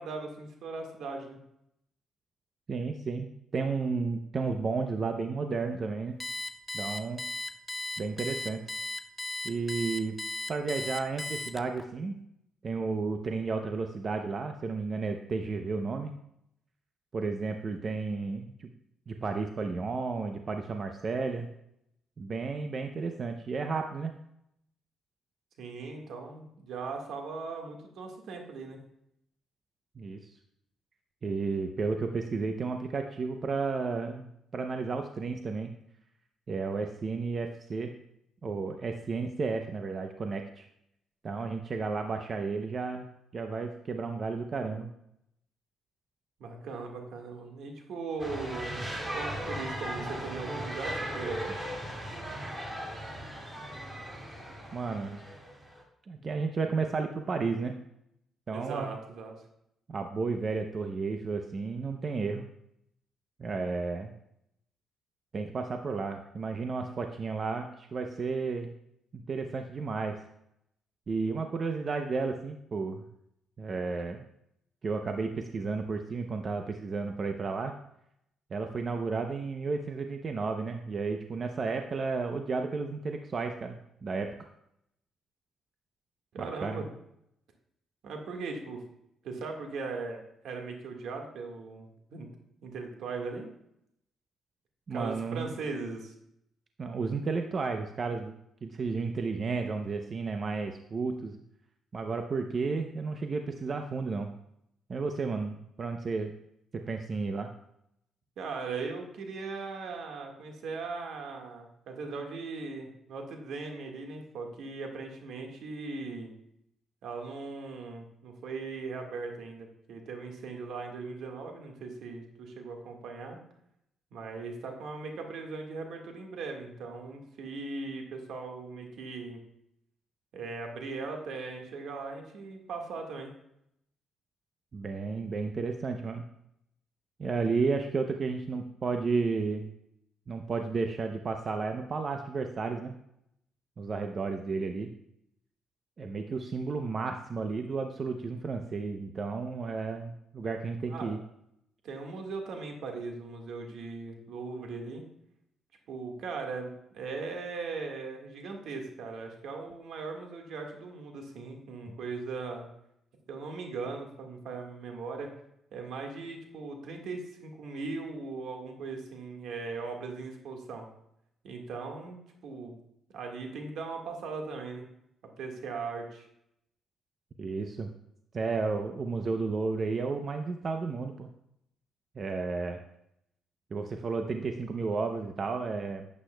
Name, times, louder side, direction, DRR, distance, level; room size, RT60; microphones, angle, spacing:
voice 1, 0.0-1.4 25.6-28.8 46.4-51.5 58.5-59.3 86.3-86.8 88.0-88.8 89.2-92.3 92.6-93.5 94.9-96.1 108.4-116.3 117.0-123.4 124.1-129.4 130.3-133.3 150.9-151.2 151.8-155.0 155.9-162.7 163.3-165.3 165.7-170.9 171.4-172.2 172.4-172.8 173.1-174.8 175.4-176.3, right 4 dB, 75° right, 2 dB, 1.6 m, -39 dB
voice 2, 2.7-6.2 6.7-7.2 8.0-8.6 9.4-10.2 10.5-12.2 12.6-16.1 17.1-18.7 19.1-21.5 22.2-24.1 30.0-30.3 31.2-35.7 36.5-37.9 38.4-40.7 41.2-43.1 43.3-44.9 54.7-55.2 56.1-57.7 58.5-58.9 59.9-62.5 63.4-64.1 65.3-68.7 69.1-70.2 71.1-73.1 73.6-74.2 74.8-77.7 78.5-84.5 86.4-86.8 94.9-95.5 96.8-101.4 101.9-104.3 104.9-106.3 106.7-107.5 134.7-136.2 137.2-139.7 140.3-142.9 143.8-144.9 146.0-151.2 161.9-162.0 177.4-177.9 178.3-181.3 182.2-182.8 183.7-186.1, right 4 dB, 45° right, 5 dB, 0.6 m, -32 dB
Alarm, 6.2-11.8, left 2 dB, 15° left, 0.6 m, -36 dB
sound 1, 48.2-55.8, equal, 20° right, 2.1 m, -37 dB
11.5 x 8.4 x 2.3 m, 0.77 s
cardioid pair, 90°, 0 cm